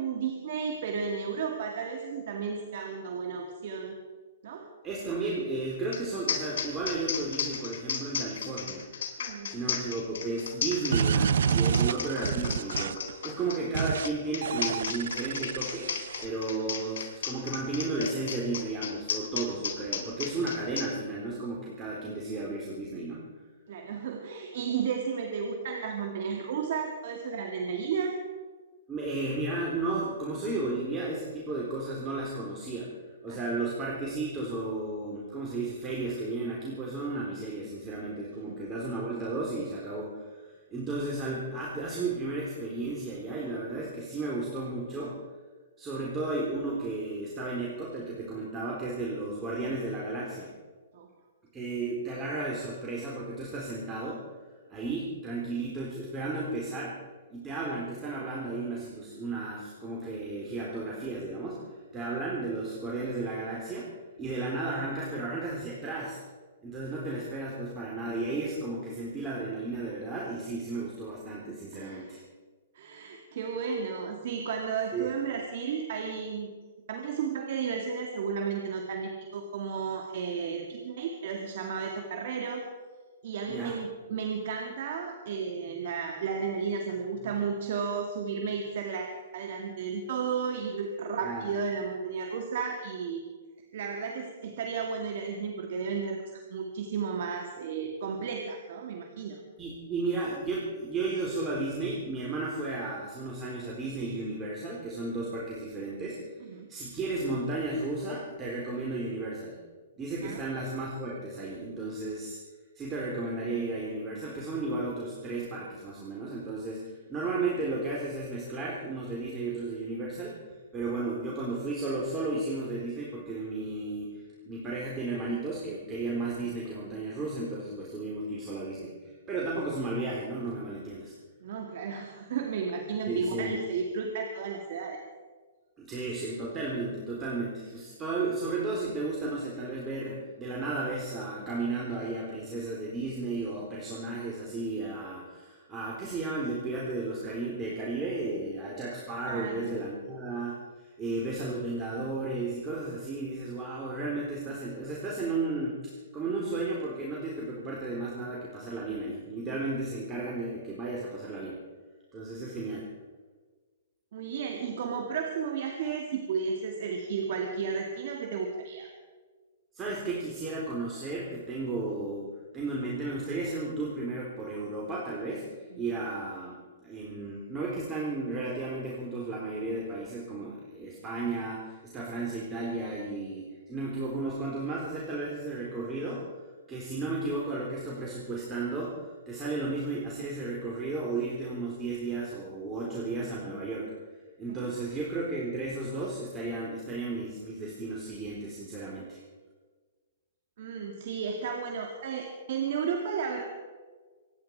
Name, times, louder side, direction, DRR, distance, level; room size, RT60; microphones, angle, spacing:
voice 1, 0.0-4.0 4.4-4.7 9.2-9.5 23.7-28.2 33.3-33.4 38.4-38.6 50.9-51.1 71.7-72.1 72.7-76.6 76.9-82.7 83.2-93.2 93.7-99.4 106.4-106.7 110.2-110.4 131.4-135.0 149.3-149.8 164.1-168.9 175.7-175.8 194.5-194.8 200.6-203.4, right 6 dB, 60° right, 3 dB, 2.0 m, -33 dB
voice 2, 4.8-8.9 9.5-15.9 16.2-23.3 28.9-32.9 33.2-40.3 40.7-45.2 45.8-50.5 51.5-54.2 54.7-57.0 57.3-61.6 61.9-63.9 64.2-66.2 66.6-72.2 74.9-75.1 83.5-83.8 91.2-91.5 99.6-106.2 106.7-109.6 110.0-112.4 112.8-120.4 120.7-131.1 133.1-133.6 135.8-150.6 151.0-155.8 156.1-161.6 162.1-162.9 169.7-172.3 172.5-186.3 186.7-193.9 194.4-199.2, right 2 dB, 20° right, -4 dB, 3.7 m, -34 dB
sound 1, 5.9-6.0 6.3-20.9, left 7 dB, 65° left, 3.7 m, -34 dB
sound 2, 10.9-13.1 13.7-14.1 14.4-16.3, right 7 dB, 80° right, 0.5 m, -28 dB
25.0 x 10.5 x 4.7 m, 1.4 s
hypercardioid pair, 140°, 0 cm